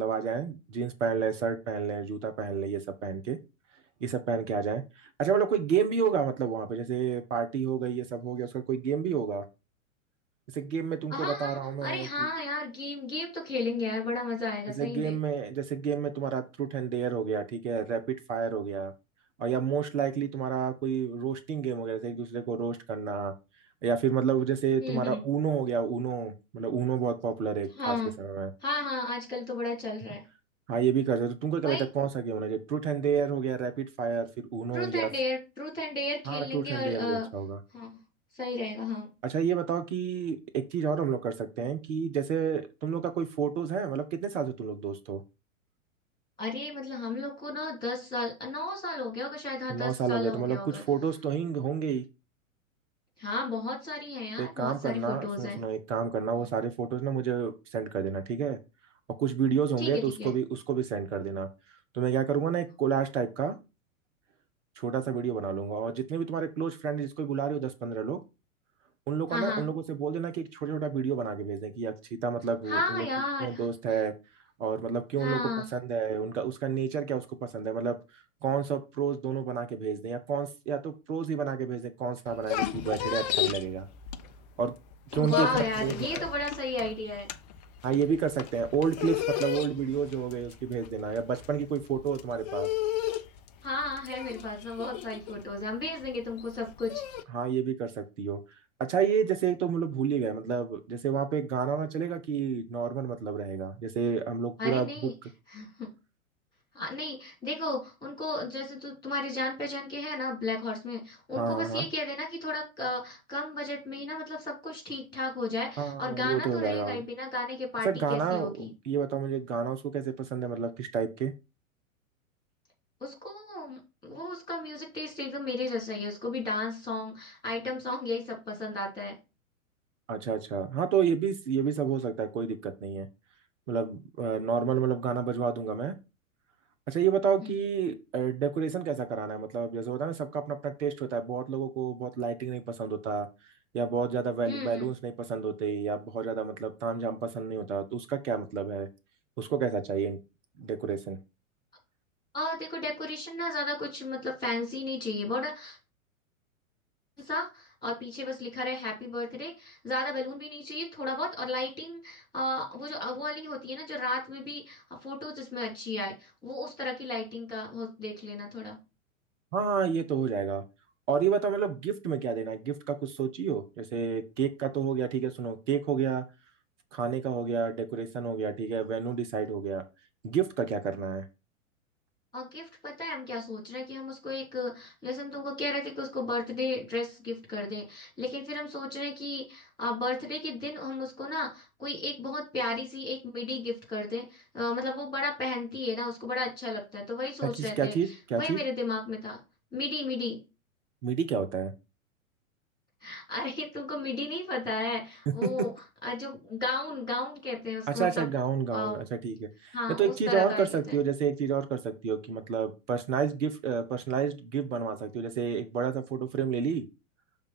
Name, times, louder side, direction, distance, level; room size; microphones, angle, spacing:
voice 1, 0.0-3.4 4.0-4.8 5.2-9.4 10.5-12.3 14.8-18.9 19.4-23.3 23.8-28.5 30.7-35.1 36.3-37.6 39.2-45.2 49.7-52.0 54.4-58.6 59.2-61.5 61.9-63.6 64.8-68.2 69.1-73.1 73.4-74.1 74.6-75.4 75.7-78.0 78.4-83.9 84.6-84.7 85.1-86.2 87.8-92.7 97.3-98.4 98.8-104.9 111.4-111.8 115.8-117.0 117.8-121.3 130.1-133.1 133.7-135.9 136.9-143.3 143.7-148.9 149.4-150.2 150.6-151.2 169.5-170.6 171.1-176.2 176.9-179.8 180.2-181.2 197.6-198.6 201.0-201.7 205.4-205.5 207.9-216.8, right 7 dB, 60° right, 1.2 m, -30 dB
voice 2, 11.1-15.2 24.8-25.2 27.8-28.1 28.6-30.2 31.6-31.8 34.7-37.3 37.7-38.0 38.3-39.1 46.4-50.8 53.2-55.6 56.4-56.5 59.8-60.3 69.3-69.6 72.7-73.7 75.2-75.7 85.2-87.3 93.6-97.0 104.6-105.1 105.5-105.9 106.7-118.7 123.0-129.2 137.4-137.5 144.5-144.9 152.3-155.8 157.2-168.8 182.3-198.0 198.4-199.4 199.7-200.4 203.0-205.7 206.0-208.2 208.7-209.0 209.7-210.9, left 2 dB, 10° left, 3.0 m, -34 dB
sound 1, 82.3-84.6 84.9-97.2, left 13 dB, 30° left, 0.4 m, -33 dB
6.6 x 3.6 x 5.9 m
figure-of-eight pair, 105°, 41 cm